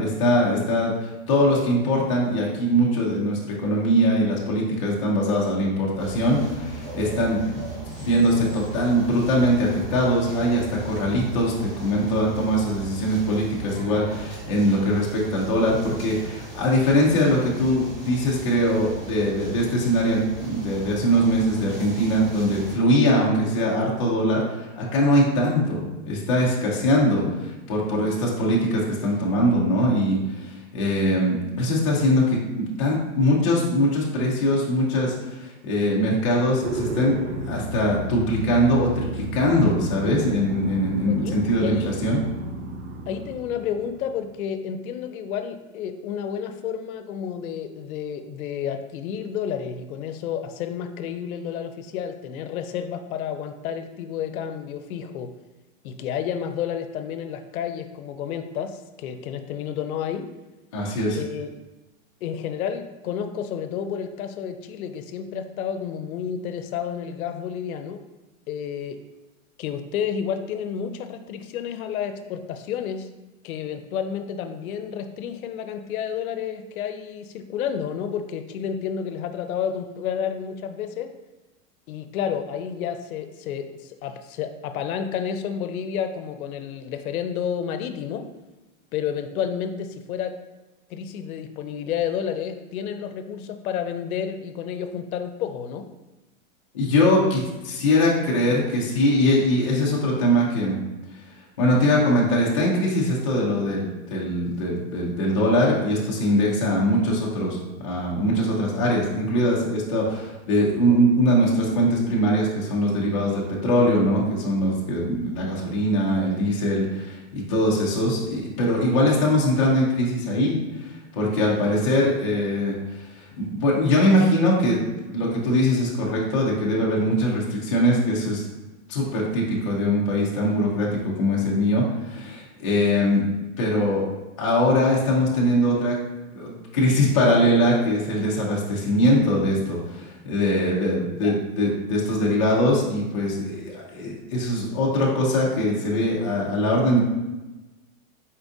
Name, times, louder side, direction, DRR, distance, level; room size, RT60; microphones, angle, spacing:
voice 1, 0.0-7.6 8.0-37.2 37.5-42.2 60.7-61.2 96.7-100.8 101.6-120.6 121.2-122.7 123.4-128.4 128.9-133.3 133.6-134.1 134.4-136.0 136.3-147.0, equal, 25° left, -4 dB, 0.4 m, -22 dB
sound 1, 6.0-22.8, right 1 dB, 20° right, 1.0 m, -37 dB
sound 2, 36.6-44.3, right 2 dB, 60° right, 0.6 m, -33 dB
voice 2, 41.1-41.9 43.1-55.3 55.8-60.3 61.1-61.5 62.2-68.0 68.5-69.0 69.6-73.1 73.4-81.1 81.9-88.3 88.9-90.4 90.9-95.9 117.7-117.9 123.3-123.4 141.2-141.3, left 8 dB, 90° left, 8 dB, 0.6 m, -30 dB
4.3 x 3.5 x 2.6 m, 1.1 s
supercardioid pair, 175°, 41 cm